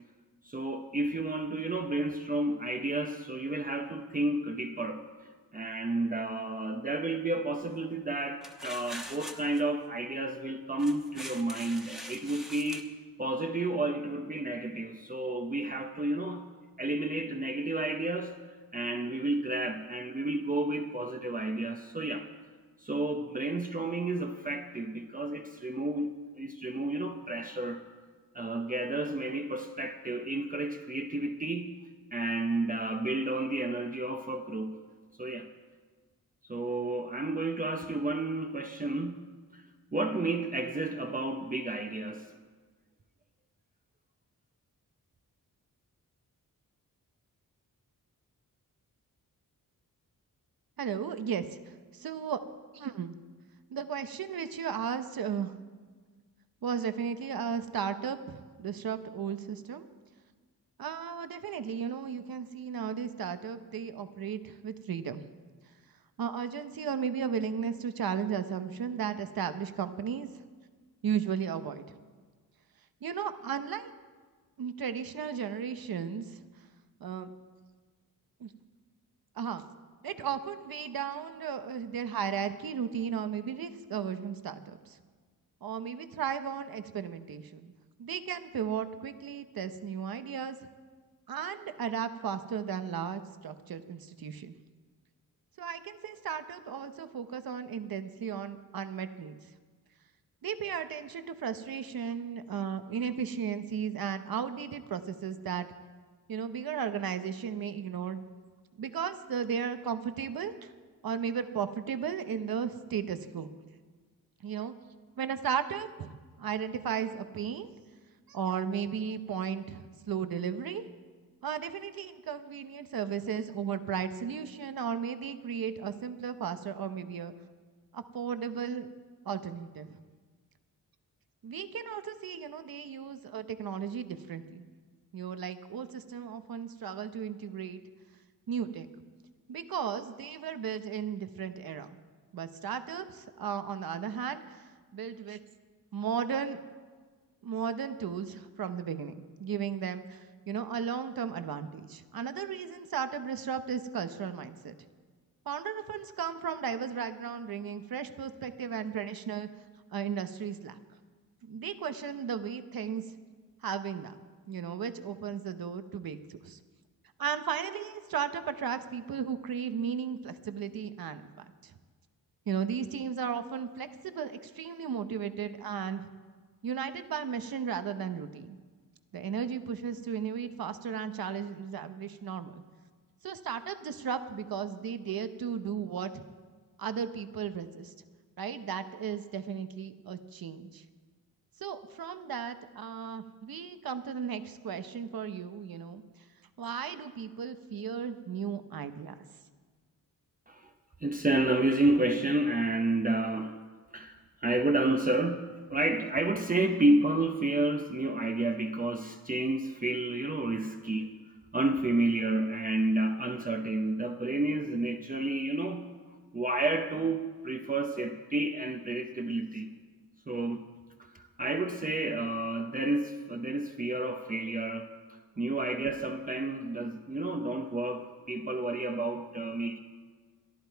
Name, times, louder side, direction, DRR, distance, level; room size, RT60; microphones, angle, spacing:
voice 1, 0.4-5.1 5.5-12.9 13.2-16.5 16.8-18.4 18.7-22.3 22.8-27.8 28.3-31.7 32.1-34.8 35.2-35.5 36.5-39.2 39.5-39.6 39.9-42.4 200.5-200.7 201.0-203.6 203.9-211.2 211.5-215.9 216.3-219.7 220.3-220.6 221.1-224.9 225.4-229.8, right 2 dB, 25° right, 4 dB, 0.7 m, -31 dB
sound 1, 8.4-9.6 10.8-12.8, equal, ahead, 1.1 m, -44 dB
voice 2, 50.8-52.4 52.7-53.2 53.7-55.5 56.6-59.8 60.8-65.2 66.2-70.3 71.0-71.8 73.0-73.9 74.6-76.4 77.0-77.3 78.4-78.5 79.4-79.6 80.0-85.0 85.6-87.7 88.0-90.6 91.3-94.5 95.6-99.4 100.4-105.7 106.3-108.2 108.8-110.7 111.0-113.5 114.4-114.7 115.2-117.7 118.3-120.9 121.4-127.3 127.9-128.9 129.3-130.0 131.4-134.6 135.1-137.8 138.5-138.9 139.5-142.0 142.3-145.4 145.9-146.6 147.4-154.7 155.5-159.5 159.9-160.8 161.4-163.0 163.6-164.2 164.5-166.6 167.2-171.7 172.5-176.1 176.6-178.6 179.1-182.6 183.2-186.2 186.8-187.9 188.4-190.8 191.6-196.0 196.6-199.2, right 7 dB, 75° right, 11 dB, 0.9 m, -35 dB
22.5 x 14.0 x 4.6 m, 1.5 s
wide cardioid pair, 170°, 36 cm